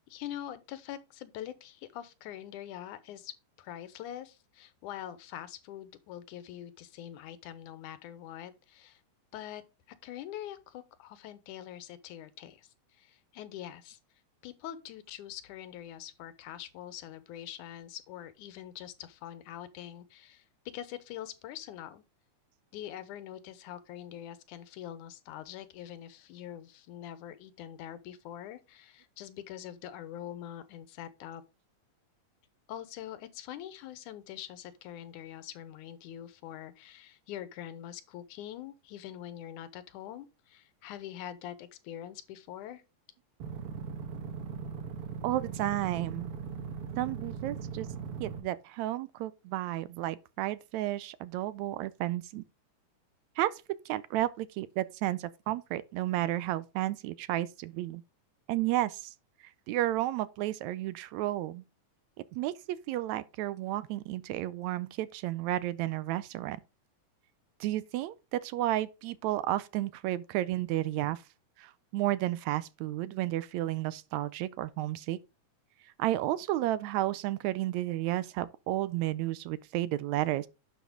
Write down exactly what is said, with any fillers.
You know, the flexibility of Carinderia is priceless, while fast food will give you the same item no matter what. But a Carinderia cook often tailors it to your taste. And yes, people do choose Carinderias for casual celebrations or even just a fun outing because it feels personal. Do you ever notice how Carinderias can feel nostalgic even if you've never eaten there before? Just because of the aroma and setup. Also, it's funny how some dishes at Carinderias remind you for your grandma's cooking, even when you're not at home. Have you had that experience before? All the time. Some dishes just hit that home cooked vibe, like fried fish, adobo, or fancy. Fast food can't replicate that sense of comfort, no matter how fancy it tries to be. And yes, the aroma plays a huge role. It makes you feel like you're walking into a warm kitchen rather than a restaurant. Do you think that's why people often crave carinderia f- more than fast food when they're feeling nostalgic or homesick? I also love how some carinderias have old menus with faded letters.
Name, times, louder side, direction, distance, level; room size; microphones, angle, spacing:
voice 1, 0.1-9.0 9.3-9.6 10.0-14.0 14.4-20.4 20.7-22.0 22.7-31.4 32.7-42.8, left 11 dB, 90° left, 2.4 m, -44 dB
sound 1, 43.4-48.4, right 6 dB, 55° right, 2.0 m, -39 dB
voice 2, 45.2-46.3 47.0-47.9 48.2-52.4 53.4-53.5 53.9-58.0 58.5-59.1 59.7-61.6 62.3-66.6 67.6-71.2 71.6-75.2 76.0-80.5, right 15 dB, 80° right, 1.8 m, -32 dB
11.0 x 5.1 x 3.7 m
omnidirectional pair, 3.4 m